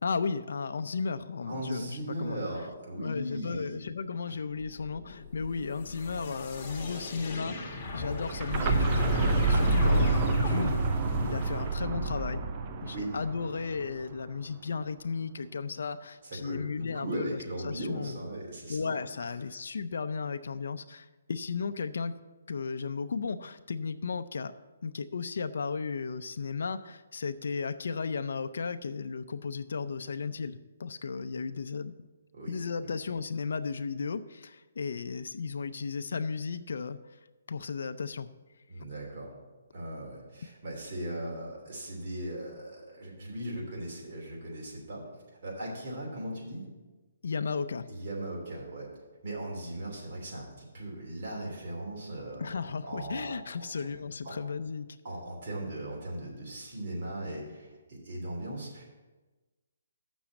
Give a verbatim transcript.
Ah oui, ah, Hans Zimmer. Oh mon Dieu, Hans je sais pas comment Zimmer, ouais, je sais pas, je sais oui. pas comment j'ai oublié son nom, mais oui, Hans Zimmer, heu, niveau cinéma, j'adore sa musique. Il a fait un très bon travail. J'ai Oui. adoré la musique bien rythmique comme ça, Ça qui colle émulait un beaucoup peu la avec sensation l'ambiance, hein, ouais, c'est ça. ouais, ça allait super bien avec l'ambiance et sinon quelqu'un que j'aime beaucoup, bon, techniquement qui a qui est aussi apparu au cinéma, ça a été Akira Yamaoka qui est le compositeur de Silent Hill. Parce qu'il y a eu des ad Oui. des adaptations au cinéma des jeux vidéo et s ils ont utilisé sa musique, heu, pour ces adaptations. D'accord. Ouais, ouais, ouais. Bah, c'est, heu, c'est des, heu, j lui je le connaissais je le connaissais pas. Heu, Akira, comment tu dis? Yamaoka. Yamaoka, ouais. Mais Hans Zimmer, c'est vrai que c'est un petit peu la référence, heu, Ah oui, en absolument, c'est très en basique. en en termes de en termes de de cinéma et et et d'ambiance.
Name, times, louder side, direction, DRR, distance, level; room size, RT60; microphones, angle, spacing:
voice 1, 0.0-2.7 3.0-10.9 11.2-12.4 12.8-17.4 17.6-18.2 18.7-22.2 22.5-24.5 24.8-31.9 32.5-37.2 37.5-38.3 38.8-38.9 47.2-47.9 52.4-55.0, left 5 dB, 70° left, 9 dB, 0.4 m, -35 dB
voice 2, 1.5-3.8 4.3-4.4 12.9-13.1 16.2-19.0 32.3-32.6 32.8-32.9 38.7-39.3 39.7-45.1 45.4-46.7 47.9-48.9 49.2-52.4 52.8-53.9 54.2-54.4 55.0-58.8, right 1 dB, 45° right, -2 dB, 3.0 m, -38 dB
Space Attack, 4.6-11.7, left 2 dB, 25° left, 1.7 m, -38 dB
sound 1, 8.2-14.0, right 2 dB, 25° right, 0.6 m, -27 dB
7.0 x 6.1 x 7.6 m, 1.2 s
hypercardioid pair, 160°, 0 cm